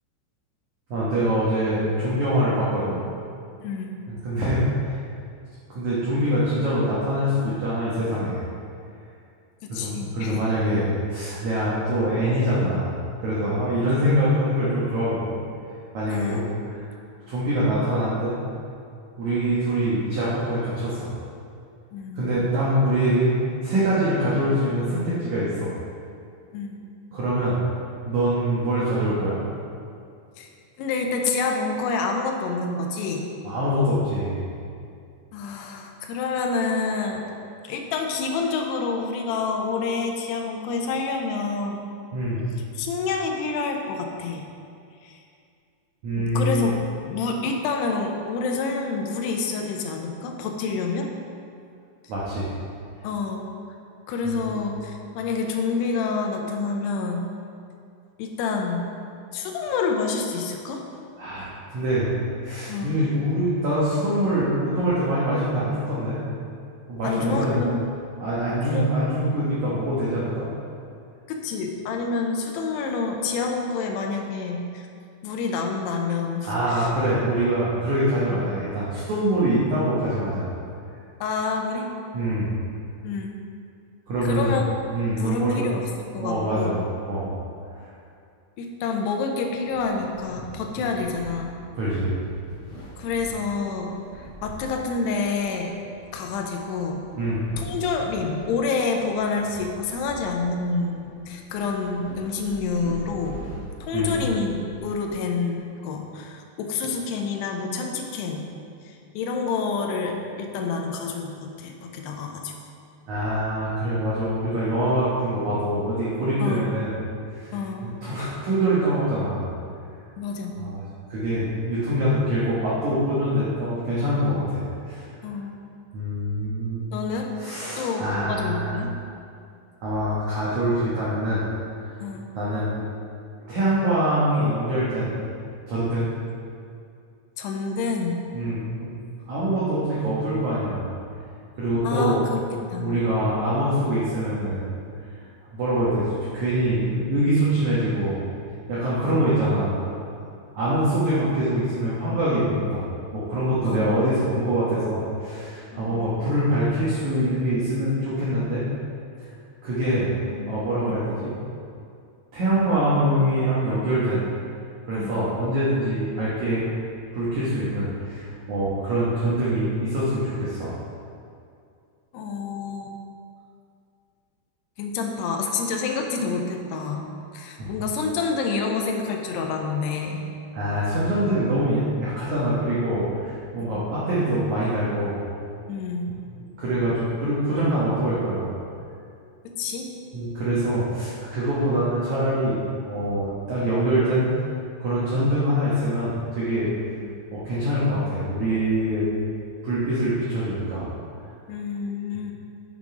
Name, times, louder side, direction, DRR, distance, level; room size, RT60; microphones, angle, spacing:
voice 1, 0.9-3.0 4.1-5.0 5.7-8.4 9.7-15.3 15.9-16.9 17.3-18.4 19.2-21.2 22.1-23.3 23.6-25.7 27.1-27.6 28.0-29.4 33.4-34.4 42.1-42.4 46.0-46.7 52.1-52.5 54.2-54.5 61.2-62.1 62.4-66.2 66.9-67.6 68.2-70.5 76.4-80.5 82.1-82.6 84.1-84.5 84.9-85.7 86.2-87.4 87.8-87.9 91.7-92.1 97.2-97.4 103.9-104.1 113.1-116.9 117.3-117.5 117.8-119.5 120.6-120.8 121.1-125.0 125.9-126.9 127.4-128.7 129.8-131.4 132.3-132.7 133.5-135.1 135.7-136.1 138.3-138.9 139.3-140.9 141.6-142.2 142.8-144.6 145.5-148.3 148.7-149.8 150.5-152.9 153.1-158.7 159.6-160.1 160.5-161.3 162.3-164.2 164.9-166.6 167.1-170.7 177.6-177.7 180.5-185.2 186.6-188.5 190.1-194.3 194.8-196.7 197.3-199.1 199.6-200.9, right 1 dB, 75° right, -8 dB, 1.7 m, -24 dB
voice 2, 3.6-3.9 9.7-10.4 13.8-13.9 16.1-16.5 21.9-22.5 26.5-26.8 30.4-30.5 30.8-33.3 35.3-37.2 37.6-41.8 42.7-44.5 45.0-45.2 46.2-46.7 47.1-51.1 53.0-53.4 54.1-57.3 58.2-58.9 59.3-60.8 62.7-63.0 67.0-67.8 68.6-68.9 71.3-74.9 75.2-76.9 78.3-78.5 81.2-81.9 83.0-83.3 84.2-84.6 85.1-86.8 88.6-91.5 93.0-95.7 96.1-97.0 97.6-103.4 103.8-108.4 108.8-112.5 116.4-116.7 117.5-117.8 120.2-120.6 125.2-125.6 126.9-127.3 127.8-128.9 132.0-132.3 137.4-138.2 141.8-142.9 148.9-149.2 153.6-154.1 155.7-156.1 160.2-160.6 160.9-161.0 164.9-165.2 172.1-173.0 174.8-177.1 177.3-180.2 183.6-183.8 185.7-186.1 189.4-189.9 196.9-197.2 201.5-202.3, left 4 dB, 80° left, 2 dB, 2.5 m, -28 dB
sound 1, 89.7-105.1, equal, 50° left, 1.7 m, -43 dB
8.4 x 5.9 x 4.8 m, 2.4 s
omnidirectional pair, 5.4 m